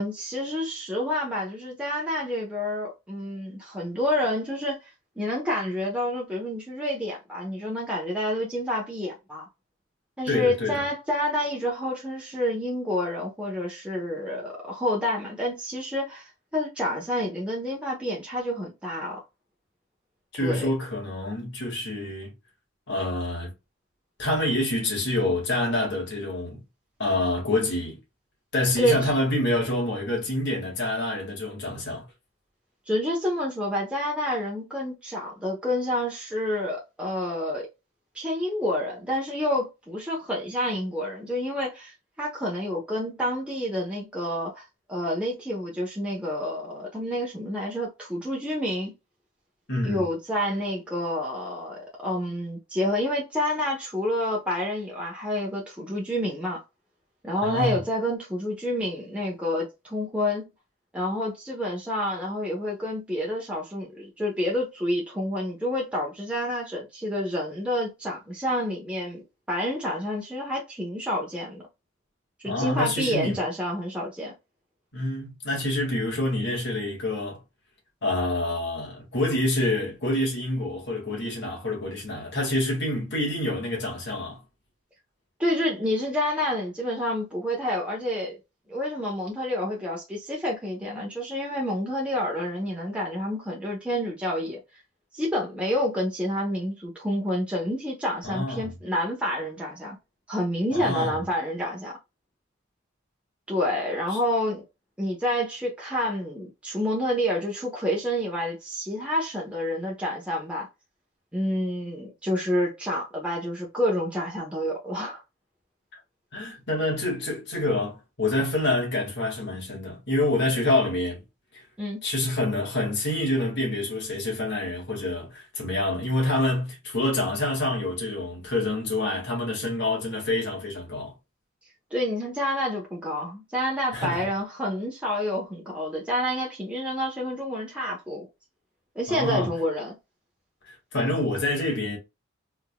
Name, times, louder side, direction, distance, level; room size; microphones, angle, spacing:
voice 1, 0.0-4.8 5.2-9.5 10.2-19.2 20.4-20.7 28.8-29.1 32.9-37.7 38.1-48.9 49.8-56.6 57.2-60.4 60.9-69.2 69.5-71.6 72.4-74.3 85.4-88.4 88.7-94.6 95.1-100.0 100.3-102.0 103.5-104.6 105.0-110.7 111.3-115.2 121.8-122.0 131.9-138.3 138.9-139.9, left 1 dB, 5° right, 0.9 m, -28 dB
voice 2, 10.3-10.8 20.3-22.3 22.9-23.5 24.2-26.6 27.0-28.0 28.5-32.1 49.7-50.1 57.4-57.8 72.4-73.4 74.9-77.4 78.0-84.4 98.2-98.7 100.7-101.2 116.3-121.2 121.5-121.6 122.0-131.1 133.9-134.3 139.1-139.5 140.7-142.0, left 1 dB, 60° left, 1.9 m, -27 dB
3.8 x 3.5 x 2.2 m
head